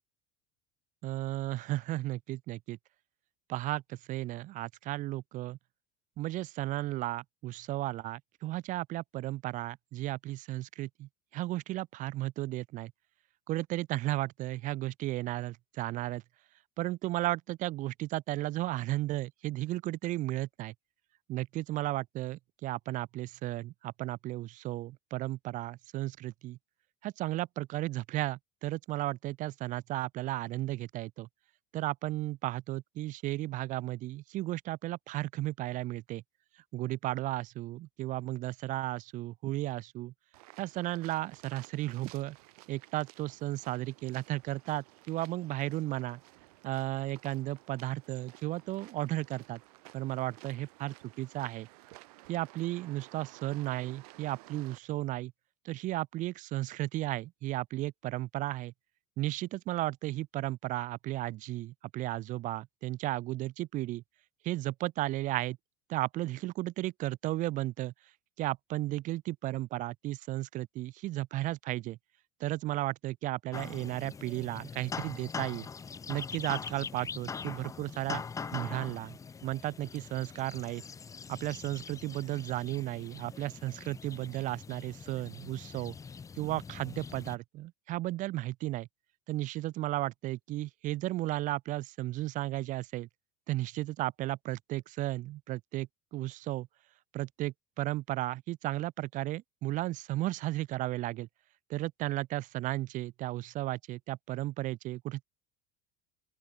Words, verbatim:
अ, नक्कीच, नक्कीच. पहा कसं आहे ना, आजकाल लोकं म्हणजे सणांना, उत्सवाला किंवा ज्या आपल्या परंपरा, जी आपली संस्कृती ह्या गोष्टीला फार महत्त्व देत नाहीत. कुठेतरी त्यांना वाटतं ह्या गोष्टी येणारच, जाणारच. परंतु मला वाटतं त्या गोष्टीचा त्यांना जो आनंद आहे, हे देखील कुठेतरी मिळत नाही. नक्कीच मला वाटतं, की आपण आपले सण, आपण आपले उत्सव, परंपरा, संस्कृती ह्या चांगल्या प्रकारे जपल्या तरच मला वाटतंय त्या सणाचा आपल्याला आनंद घेता येतो. तर आपण पाहतो, की शहरी भागामध्ये ही गोष्ट आपल्याला फार कमी पाहायला मिळते. गुढीपाडवा असू किंवा मग दसरा असू, होळी असू, ह्या सणांना सरासरी लोकं एकटाच तो सण साजरी केला तर करतात किंवा मग बाहेरून म्हणा अ, एखादं पदार्थ किंवा तो ऑर्डर करतात. पण मला वाटतं हे फार चुकीचं आहे. ही आपली नुसता सण नाही, ही आपली उत्सव नाही, तर ही आपली एक संस्कृती आहे, ही आपली एक परंपरा आहे. निश्चितच मला वाटतं ही परंपरा आपली आजी, आपले आजोबा, त्यांच्या अगोदरची पिढी हे जपत आलेले आहेत. तर आपलं देखील कुठेतरी कर्तव्य बनतं, की आपण देखील ती परंपरा, ती संस्कृती ही जपायलाच पाहिजे. तरच मला वाटतं, की आपल्याला येणाऱ्या पिढीला काहीतरी देता येईल. नक्कीच आजकाल पाहतो, की भरपूर साऱ्या मुलांना म्हणतात ना, की संस्कार नाहीत. आपल्या संस्कृतीबद्दल जाणीव नाही. आपल्या संस्कृतीबद्दल असणारे सण, उत्सव किंवा खाद्यपदार्थ ह्याबद्दल माहिती नाही. तर निश्चितच मला वाटतंय, की हे जर मुलांना आपल्याला समजून सांगायचे असेल, तर निश्चितच आपल्याला प्रत्येक सण, प्रत्येक उत्सव, प्रत्येक परंपरा ही चांगल्या प्रकारे मुलांसमोर साजरी करावी लागेल. तरच त्यांना त्या सणांचे, त्या उत्सवाचे, त्या परंपरेचे कुठे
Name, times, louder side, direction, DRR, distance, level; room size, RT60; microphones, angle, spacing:
voice 1, 1.0-2.8 3.5-5.6 6.2-12.9 13.5-16.2 16.8-20.7 21.3-26.6 27.0-31.3 31.7-36.2 36.7-40.1 40.6-42.4 42.7-46.2 46.6-49.6 49.9-51.7 52.3-55.3 55.6-58.7 59.2-64.0 64.4-65.6 65.9-67.9 68.4-72.0 72.4-75.7 76.1-78.2 78.5-80.8 81.3-85.9 86.4-88.9 89.3-93.1 93.5-96.7 97.1-101.3 101.7-105.2, right 16 dB, 45° right, 0.9 m, -34 dB
sound 1, 40.3-54.8, right 23 dB, 85° right, 2.3 m, -56 dB
sound 2, 73.5-87.4, left 5 dB, 15° left, 1.2 m, -43 dB
open air
cardioid pair, 150°, 19 cm